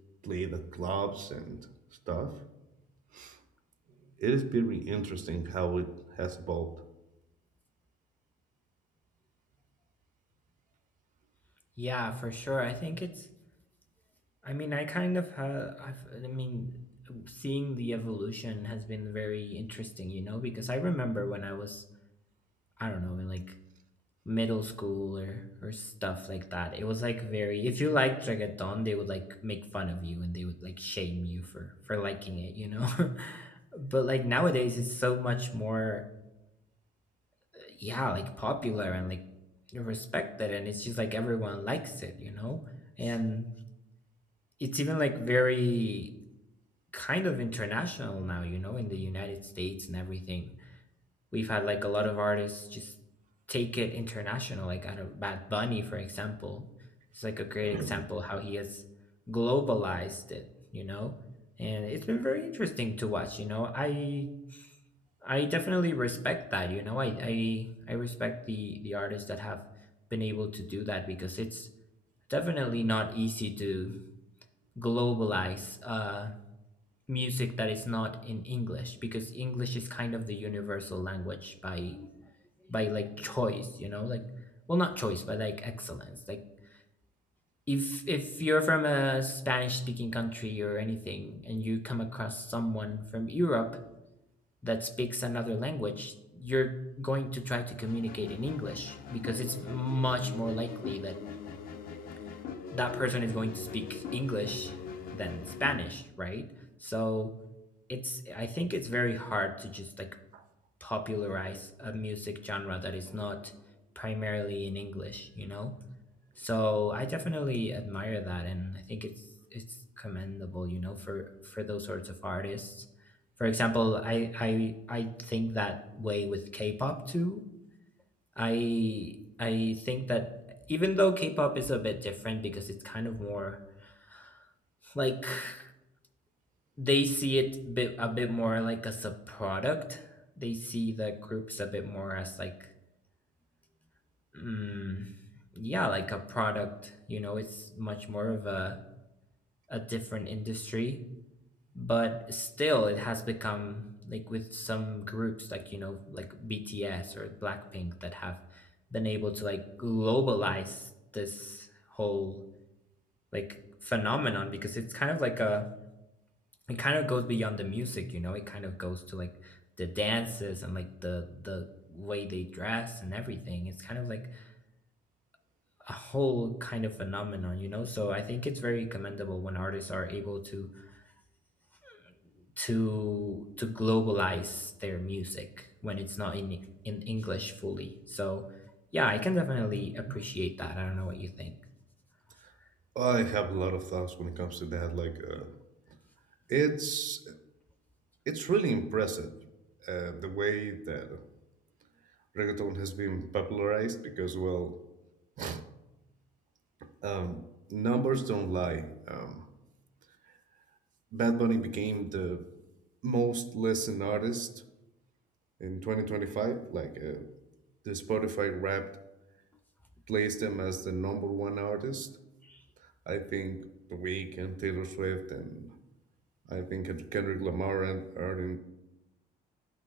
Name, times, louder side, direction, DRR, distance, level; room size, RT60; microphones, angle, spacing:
voice 1, 0.2-1.7 2.1-2.4 3.1-3.4 4.2-6.7 57.6-58.0 110.3-110.4 190.1-190.2 192.4-192.5 193.0-195.5 196.5-197.3 198.3-199.3 199.8-201.2 202.3-204.8 205.4-205.6 207.0-207.4 207.7-209.5 211.1-212.5 213.0-214.5 215.6-217.3 217.8-218.9 220.1-222.1 223.1-225.7 226.5-228.6, right 5 dB, 50° right, 9 dB, 0.5 m, -32 dB
voice 2, 11.8-13.3 14.4-16.7 17.1-21.8 22.8-23.4 24.3-36.0 37.5-39.2 39.7-42.6 43.0-43.5 44.6-46.1 46.9-50.5 51.3-53.0 53.5-56.7 57.1-58.8 59.3-60.5 60.7-61.1 61.6-64.7 65.2-69.6 70.1-71.7 72.3-74.0 74.8-76.3 77.1-82.1 82.7-84.2 84.7-86.4 86.7-86.8 87.7-93.7 94.6-101.2 102.7-104.7 105.1-106.5 106.8-107.3 107.9-110.1 110.8-113.5 114.0-115.8 116.4-122.8 123.4-127.4 128.4-129.1 129.4-130.3 130.7-134.5 134.8-135.7 136.8-142.7 144.3-145.1 145.6-148.8 149.7-151.0 151.7-162.4 163.3-163.5 163.8-165.7 166.7-174.5 175.8-180.8 181.8-182.0 182.6-186.6 186.8-188.4 188.9-191.5 222.4-222.6, left 1 dB, 10° left, 6 dB, 0.4 m, -33 dB
sound 1, 97.8-105.8, left 6 dB, 60° left, 0.5 m, -42 dB
11.0 x 4.0 x 2.5 m, 0.96 s
cardioid pair, 110°, 17 cm